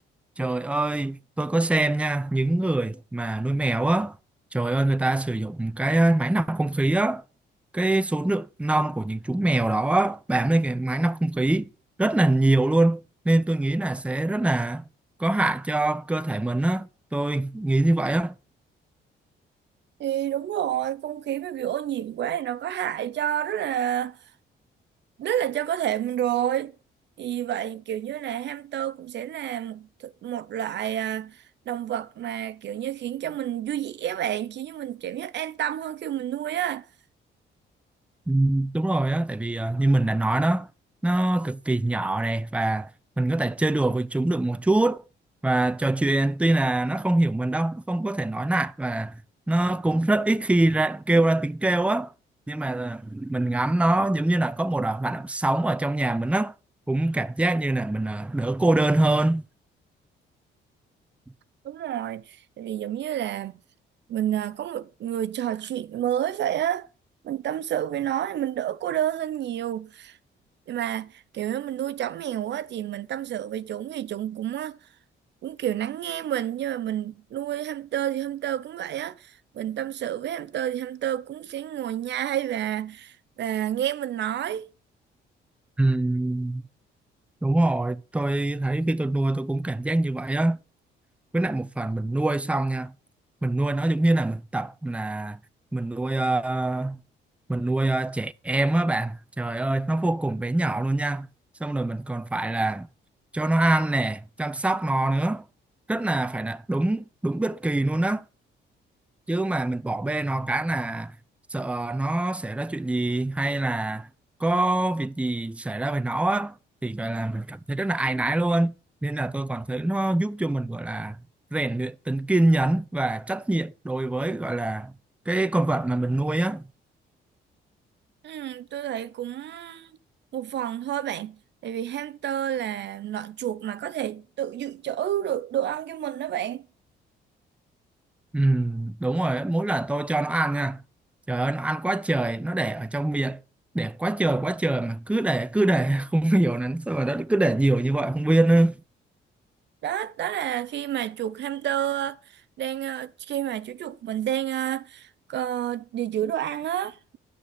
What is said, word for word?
Trời ơi, tôi có xem nha, những người mà nuôi mèo á, trời ơi người ta sử dụng cái ờ, máy lọc không khí á, cái số lượng lông của những chú mèo đó á, bám lên cái máy lọc không khí rất là nhiều luôn, nên tôi nghĩ là sẽ rất là có hại cho cơ thể mình á, tôi nghĩ như vậy á. Thì đúng rồi, không khí mà bị ô nhiễm quá thì nó có hại cho rất là rất là cho cơ thể mình rồi. Thì vậy kiểu như là hamster cũng sẽ là một, một loại à, động vật mà kiểu như khiến cho mình vui vẻ bạn, khiến cho mình cảm giác an tâm hơn khi mình nuôi á. Ừ, đúng rồi á, tại vì ờ, như mình đã nói đó, nó cực kỳ nhỏ này và mình có thể chơi đùa với chúng được một chút và trò chuyện, tuy là nó không hiểu mình đâu, nó không có thể nói lại và nó cũng rất ít khi ra kêu ra tiếng kêu á, nhưng mà ờ, mình ngắm nó giống như là có một ờ, hoạt động sống ở trong nhà mình á, cũng cảm giác như là mình ờ, đỡ cô đơn hơn. Đúng rồi, tại vì giống như là mình à, có một người trò chuyện mới vậy á, mình tâm sự với nó thì mình đỡ cô đơn hơn nhiều. Nhưng mà kiểu như mình nuôi chó mèo á thì mình tâm sự với chúng thì chúng cũng á, cũng kiểu lắng nghe mình, nhưng mà mình nuôi hamster thì hamster cũng vậy á, mình tâm sự với hamster thì hamster cũng sẽ ngồi nhai và và nghe mình nói. Ừm, đúng rồi, tôi thấy khi tôi nuôi tôi cũng cảm giác như vậy á, với lại một phần mình nuôi xong nha, mình nuôi nó giống như là mình tập là mình nuôi ờ, mình nuôi ờ, trẻ em á bạn, trời ơi nó vô cùng bé nhỏ luôn nha, xong rồi mình còn phải là cho nó ăn nè, chăm sóc nó nữa, rất là phải là đúng đúng định kỳ luôn á, chứ mà mình bỏ bê nó cái là sợ nó xảy ra chuyện gì hay là có việc gì xảy ra với nó á, thì gọi là mình cảm thấy rất là áy náy luôn, nên là tôi còn thấy nó giúp cho mình gọi là rèn luyện tính kiên nhẫn và trách nhiệm đối với gọi là cái con vật mà mình nuôi á. Ừ, tôi thấy cũng một phần thôi bạn, tại vì hamster là loại chuột mà có thể tự dự trữ được đồ ăn cho mình đó bạn. Ừ, đúng rồi á, mỗi lần tôi cho nó ăn nha, trời ơi nó ăn quá trời, nó để ở trong miệng để quá trời quá trời mà cứ để cứ để không hiểu là sao mà nó cứ để nhiều như vậy không biết nữa. Đó đó là khi mà chuột hamster đang ờ, khi mà chú chuột mình đang ờ, ờ, dự trữ đồ ăn á.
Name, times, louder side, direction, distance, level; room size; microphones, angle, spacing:
voice 1, 0.4-4.2 4.5-7.2 7.7-11.7 12.0-14.9 15.2-18.3 38.3-40.7 41.0-42.9 43.2-45.0 45.4-49.1 49.5-52.1 52.5-56.5 56.9-59.4 85.8-86.6 87.4-90.6 91.3-92.9 93.4-95.4 95.7-97.0 97.5-101.3 101.6-102.9 103.3-105.4 105.9-108.2 109.3-111.1 111.5-114.1 114.4-116.5 116.8-118.8 119.0-121.2 121.5-124.9 125.3-126.6 138.3-140.8 141.3-143.4 143.7-148.8, right 2 dB, 5° right, 0.6 m, -24 dB
voice 2, 20.0-24.2 25.2-26.7 27.2-36.9 61.6-63.6 64.1-66.9 67.2-70.2 70.7-74.8 75.4-84.7 128.2-129.9 130.3-136.7 149.8-157.0, right 11 dB, 65° right, 0.6 m, -29 dB
11.0 x 6.4 x 4.9 m
cardioid pair, 90°, 20 cm